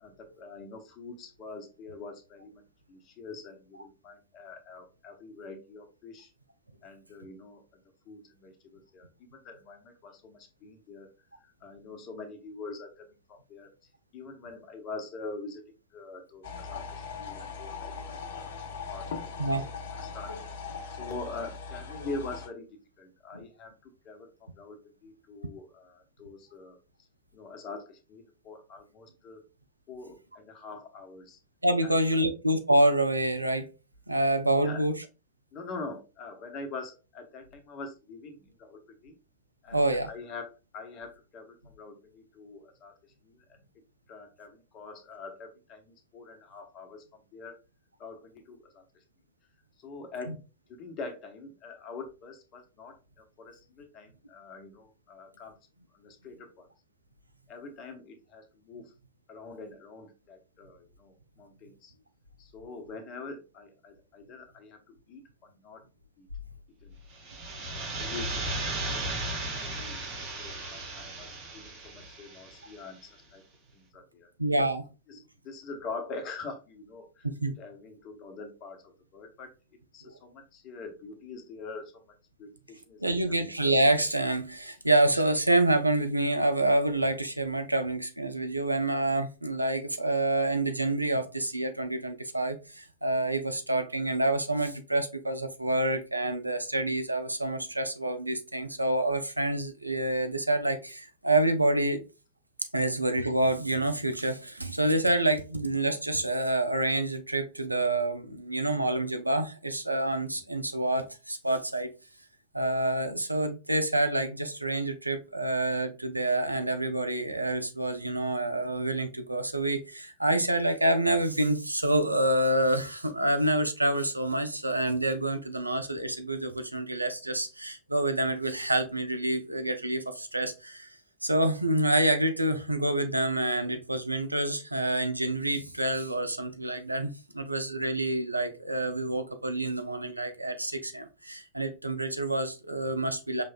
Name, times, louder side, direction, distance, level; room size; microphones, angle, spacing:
voice 1, 0.0-2.6 2.9-6.3 6.8-11.1 11.4-13.7 14.1-15.6 15.9-18.5 18.9-19.1 19.5-19.7 20.0-22.7 23.0-26.8 27.3-29.4 29.9-31.4 31.8-31.9 34.6-34.8 35.5-39.1 39.6-43.0 43.2-43.6 44.1-47.6 48.0-48.8 49.8-50.4 50.7-55.6 55.9-56.7 57.5-58.9 59.3-61.9 62.4-65.8 66.2-66.3 66.8-66.9 67.5-73.4 73.7-74.3 75.1-77.3 77.6-79.5 79.9-83.3, left 3 dB, 35° left, 1.0 m, -44 dB
sound 1, 16.4-22.5, left 5 dB, 55° left, 0.7 m, -40 dB
voice 2, 31.6-33.7 34.1-34.9 39.7-40.1 74.4-74.9 77.2-77.6 80.0-80.1 83.0-102.0 102.7-111.9 112.5-130.9 131.2-143.4, right 1 dB, 85° right, 0.5 m, -27 dB
sound 2, 67.1-72.8, right 2 dB, 45° right, 1.4 m, -35 dB
5.0 x 3.2 x 2.2 m
figure-of-eight pair, 90°, 0 cm